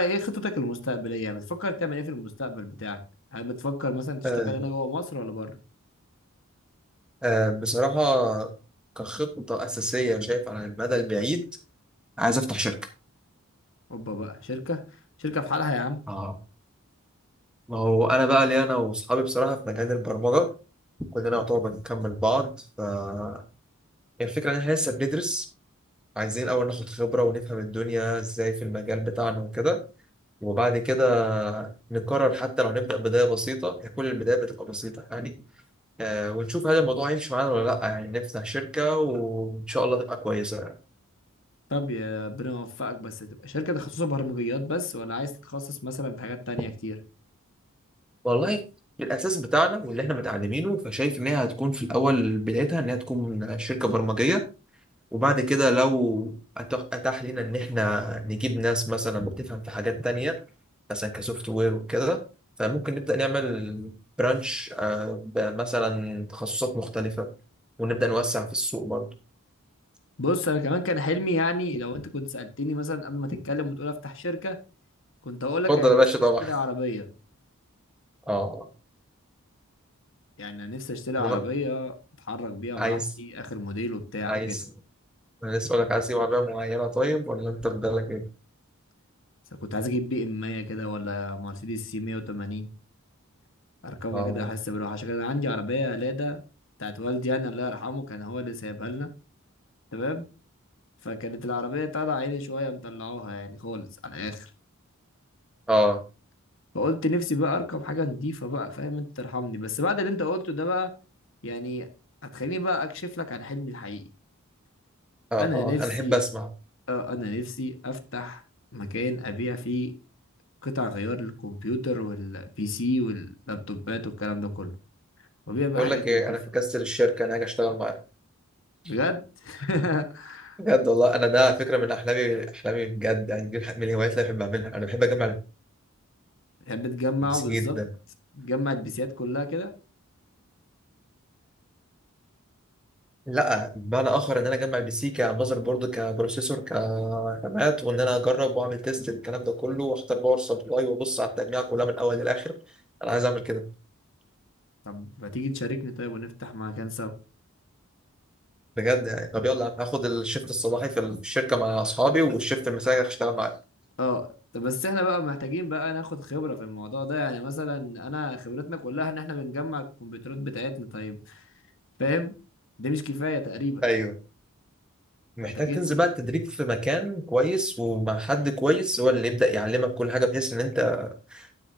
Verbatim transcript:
ايه خطتك المستقبليه؟ بتفكر تعمل ايه في المستقبل بتاعك؟ هل بتفكر مثلا تشتغل آه، هنا جوه مصر ولا بره؟ آه، بصراحة كخطة أساسية شايف على المدى البعيد، عايز أفتح شركة. اوبا بقى، شركه شركه في حالها يا عم. اه، ما هو أنا بقى ليه أنا وأصحابي بصراحة في مجال البرمجة كلنا يعتبر بنكمل بعض. ف الفكرة إن إحنا لسه بندرس، عايزين أول ناخد خبرة ونفهم الدنيا إزاي في المجال بتاعنا وكده، وبعد كده نقرر حتى لو نبدأ بداية بسيطة. هي كل البدايات بتبقى بسيطة يعني. آه، ونشوف هل الموضوع هيمشي معانا ولا لأ، يعني نفتح شركة وإن شاء الله تبقى كويسة يعني. طب يا ربنا يوفقك، بس تبقى شركه تخصصها برمجيات بس ولا عايز تتخصص مثلا في حاجات تانية كتير؟ والله الأساس بتاعنا واللي إحنا متعلمينه، فشايف إن هي هتكون في الأول بدايتها إن هي تكون شركة برمجية، وبعد كده لو أتاح أتاح لنا إن إحنا نجيب ناس مثلا بتفهم في حاجات تانية مثلا كسوفت وير وكده، فممكن نبدأ نعمل برانش مثلا تخصصات مختلفة، ونبدأ نوسع في السوق برضه. بص انا كمان كان حلمي، يعني لو انت كنت سالتني مثلا قبل ما تتكلم وتقول افتح شركه، كنت اقول لك اتفضل يا انا باشا نفسي طبعا. اشتري عربيه. اه، يعني انا نفسي اشتري أنا عربيه اتحرك بيها عايز براحتي، اخر موديل وبتاع وكده. عايز أنا لسه أقول لك، عايز تجيب عربية معينة طيب ولا أنت في بالك إيه؟ بس كنت عايز اجيب بي ام مية كده ولا مرسيدس سي مية وتمانين، اركبها كده اه، احس بالراحه. عشان كده أنا عندي عربيه لادا بتاعت والدي، يعني الله يرحمه كان هو اللي سايبها لنا. تمام. فكانت العربيه طالعه عيني شويه، مطلعوها يعني خالص على الاخر. اه، فقلت نفسي بقى اركب حاجه نضيفه بقى، فاهم انت ترحمني. بس بعد اللي انت قلته ده بقى، يعني هتخليني بقى اكشف لك عن حلمي الحقيقي. اه، انا اه، أنا أحب نفسي أسمع. آه، انا نفسي افتح مكان ابيع فيه قطع غيار الكمبيوتر والبي سي واللابتوبات والكلام ده كله، وبيع بقى بقول لك حاجات ايه، انا نضيفه. فكست للشركه انا هاجي اشتغل معاك. بجد. بجد والله، انا ده على فكره من احلامي احلامي بجد يعني، دي من الهوايات اللي بحب اعملها. انا بحب اجمع تحب تجمعه البيس بالظبط، جدا. تجمع البيسيات كلها كده. لا، بمعنى اخر ان انا اجمع البي سي كمذر بورد كبروسيسور كرامات، وان انا اجرب واعمل تيست الكلام ده كله، واختار باور سبلاي وابص على التجميع كلها من الاول للاخر. انا عايز اعمل كده. طب ما تيجي تشاركني طيب ونفتح مكان سوا؟ بجد يعني. طب يلا هاخد الشيفت الصباحي في الشركه مع اصحابي، والشيفت المسائي هشتغل معاك. اه طب بس احنا بقى محتاجين بقى ناخد خبرة في الموضوع ده. يعني مثلا انا خبرتنا كلها ان احنا بنجمع الكمبيوترات بتاعتنا، طيب فاهم؟ ده مش كفاية تقريبا. ايوه، محتاج محتاجين. تنزل بقى التدريب في مكان كويس ومع حد كويس، هو اللي يبدأ يعلمك كل حاجة، بحيث ان انت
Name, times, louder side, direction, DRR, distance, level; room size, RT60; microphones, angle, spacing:
voice 1, 0.0-3.0 3.3-5.6 13.9-14.8 15.2-16.0 41.7-47.0 70.2-74.6 75.2-76.0 76.5-77.1 80.4-81.9 82.3-84.6 89.6-92.7 93.8-96.4 96.8-99.1 99.9-100.3 101.0-104.5 106.7-110.9 111.4-111.9 112.2-114.0 115.4-116.2 116.9-118.4 118.7-119.9 120.6-124.7 125.5-126.2 128.8-130.6 136.7-137.8 138.3-139.7 154.8-157.1 164.0-171.4 172.0-172.3 172.8-173.8 175.4-176.0, left 2 dB, 60° left, 8 dB, 1.4 m, -30 dB
voice 2, 7.2-8.5 9.0-11.4 12.2-12.7 16.1-16.3 17.7-20.5 21.1-22.5 22.8-23.4 24.2-25.4 26.2-29.8 30.4-35.3 36.0-40.7 48.2-48.6 49.0-54.4 55.1-60.4 60.9-62.2 62.6-67.3 67.8-69.1 75.7-76.5 78.3-78.7 81.2-81.4 82.7-83.1 84.3-84.6 85.4-88.2 94.1-94.5 105.7-106.0 115.3-116.5 125.8-128.0 130.6-135.4 137.5-137.8 143.3-152.5 153.0-153.6 158.8-163.5 173.8-174.1 175.4-181.5, equal, 5° right, 5 dB, 1.2 m, -26 dB
11.0 x 9.9 x 2.8 m, 0.31 s
head